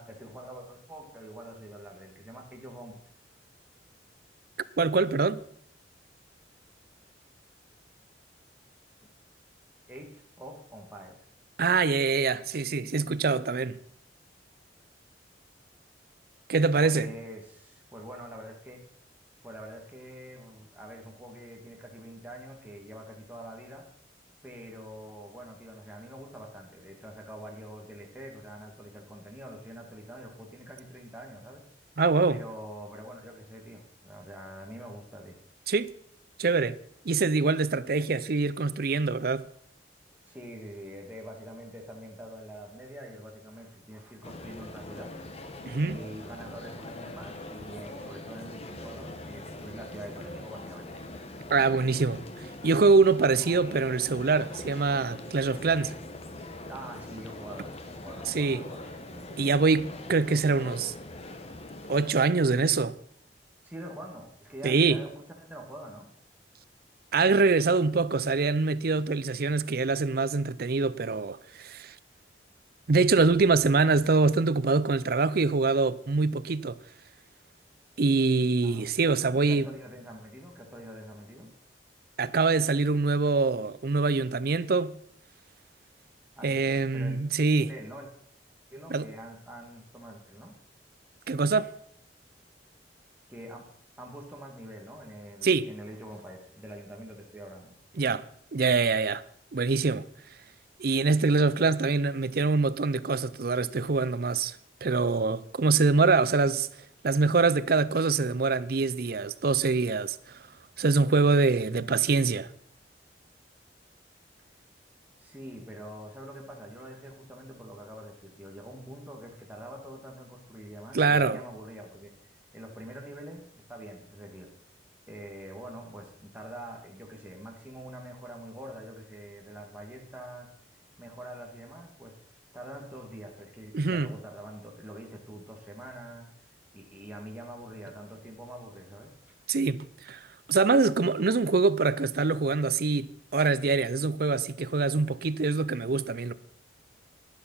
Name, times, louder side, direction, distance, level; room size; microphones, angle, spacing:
voice 1, 0.0-3.0 9.9-11.2 16.8-18.8 19.4-23.9 24.4-31.6 32.3-35.4 40.3-45.1 45.8-51.0 56.7-58.9 63.6-66.1 78.6-78.9 79.5-81.5 86.4-87.2 87.7-88.1 88.7-90.5 93.3-93.6 94.0-97.8 115.2-122.1 122.5-124.5 125.1-130.5 131.0-132.2 132.5-136.3 136.7-139.3, equal, 10° right, 2.0 m, -45 dB
voice 2, 4.8-5.4 11.6-13.8 16.5-17.1 32.0-32.4 35.7-35.9 36.4-36.8 37.0-39.5 45.7-46.0 51.5-52.2 52.6-55.9 58.3-58.6 59.4-60.9 61.9-63.0 64.6-65.0 67.1-71.9 72.9-76.8 78.0-79.7 82.2-84.9 86.4-87.7 88.9-89.0 91.3-91.7 95.4-95.7 98.0-98.3 98.5-99.2 99.5-100.1 100.8-104.5 104.8-106.7 107.0-110.4 110.8-112.5 120.9-121.4 133.7-134.1 139.5-140.2 140.5-146.3, right 4 dB, 55° right, 0.6 m, -24 dB
sound 1, 44.2-62.1, left 2 dB, 35° left, 1.1 m, -42 dB
11.5 x 11.0 x 5.7 m
head